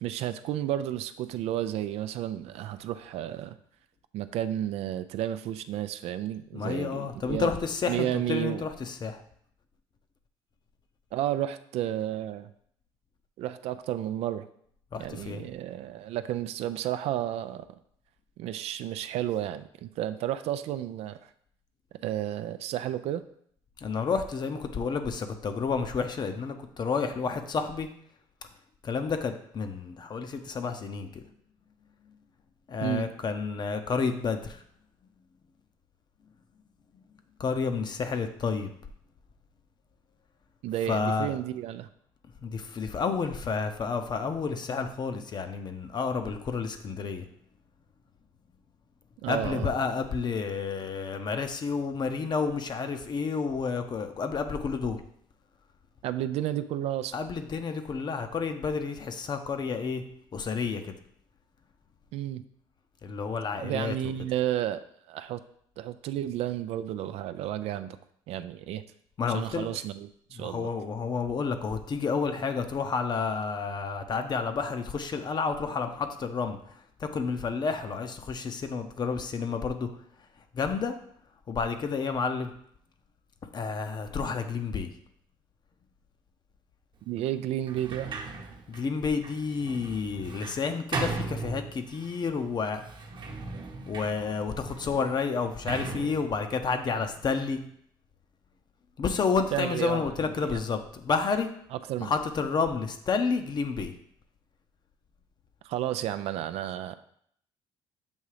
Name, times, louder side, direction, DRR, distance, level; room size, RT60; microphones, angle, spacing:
voice 1, 0.0-3.6 4.1-7.5 7.9-8.6 11.1-12.5 13.4-14.5 15.0-17.7 18.4-21.3 22.0-23.2 32.8-33.1 40.6-41.9 49.2-49.7 56.0-57.1 62.1-62.4 63.6-65.4 65.8-68.0 68.3-68.8 69.3-70.7 87.1-88.1 99.5-100.1 100.4-100.6 101.7-102.1 105.6-107.0, right 12 dB, 65° right, 11 dB, 0.4 m, -32 dB
voice 2, 6.5-9.2 14.9-15.4 23.8-27.9 28.8-31.2 32.7-34.6 37.4-38.7 40.9-41.4 42.4-47.2 49.3-55.0 57.1-60.0 60.3-60.9 63.0-63.9 69.2-69.7 70.3-76.6 77.0-79.9 80.5-80.9 81.5-82.5 83.5-84.9 88.7-92.9 93.9-97.6 99.0-101.5 102.0-103.9, left 5 dB, 40° left, 7 dB, 0.7 m, -30 dB
Sliding door, 87.6-92.1 92.8-97.6, right 3 dB, 45° right, 1.1 m, -38 dB
7.1 x 2.8 x 4.9 m, 0.67 s
supercardioid pair, 70°, 11 cm